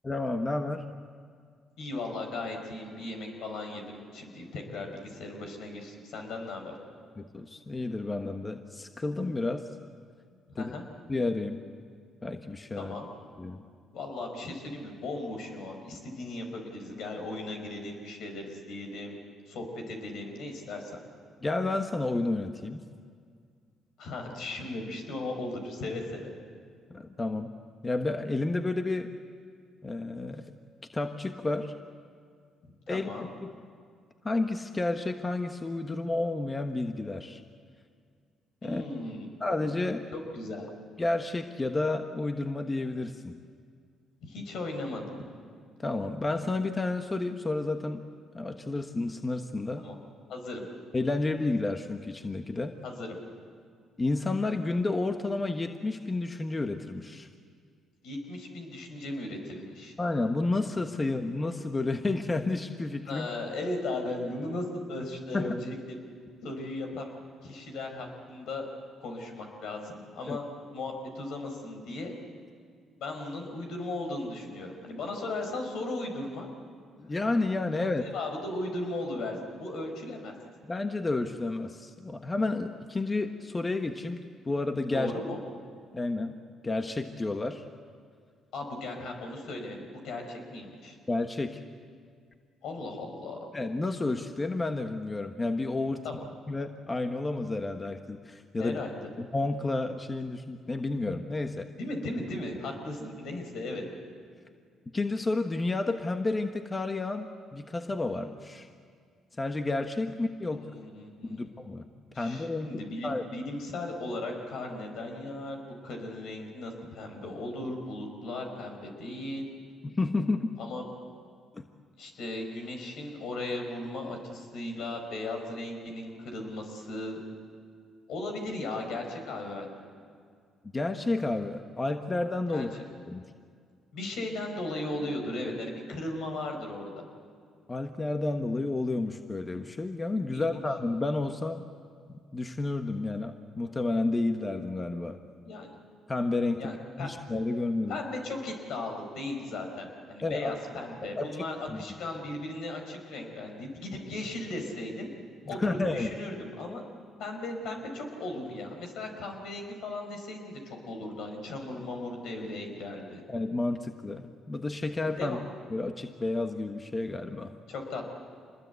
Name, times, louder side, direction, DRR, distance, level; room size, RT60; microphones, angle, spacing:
voice 1, 0.0-0.8 7.2-9.7 10.5-10.7 11.1-11.6 12.2-12.9 13.4-13.6 21.4-22.8 26.9-27.5 27.8-29.1 29.8-30.4 30.9-31.7 32.9-33.1 33.4-33.5 34.2-37.4 38.6-38.8 39.4-40.1 41.0-43.4 45.8-48.0 48.3-49.8 50.9-52.7 54.0-57.3 60.0-63.3 65.3-65.6 70.3-70.4 77.0-78.0 80.6-84.2 84.4-85.1 85.9-86.3 86.6-87.6 91.1-91.6 93.5-96.0 96.5-98.8 99.2-101.7 104.9-108.7 109.4-110.6 111.2-111.8 112.1-112.7 113.0-113.2 119.8-120.6 121.5-121.6 130.7-132.7 133.1-133.3 137.7-141.6 142.1-145.2 146.1-148.0 150.2-150.5 151.0-151.3 151.7-151.8 155.5-156.1 163.3-165.4 165.7-167.5, left 2 dB, 25° left, 6 dB, 1.3 m, -31 dB
voice 2, 1.8-6.8 10.6-10.8 12.8-13.1 13.9-19.2 19.5-21.0 24.0-26.3 32.6-33.3 38.6-39.4 40.1-40.7 44.2-45.2 49.8-50.0 50.3-50.7 52.8-53.2 58.0-59.9 63.1-65.8 66.4-68.7 69.0-70.5 70.7-72.1 73.0-76.5 78.0-80.3 84.9-85.4 88.5-91.0 92.6-93.4 96.0-96.2 98.6-99.1 101.8-103.8 110.4-111.5 112.1-119.4 120.6-120.8 122.0-127.2 128.1-129.7 132.5-132.7 133.9-137.0 140.3-140.4 145.4-145.8 146.6-147.1 147.9-155.1 155.5-156.8 157.2-160.6 160.9-163.2 165.2-165.4 167.7-168.1, left 2 dB, 75° left, 3 dB, 5.0 m, -37 dB
26.5 x 21.0 x 8.2 m, 2.1 s
cardioid pair, 75°, 0 cm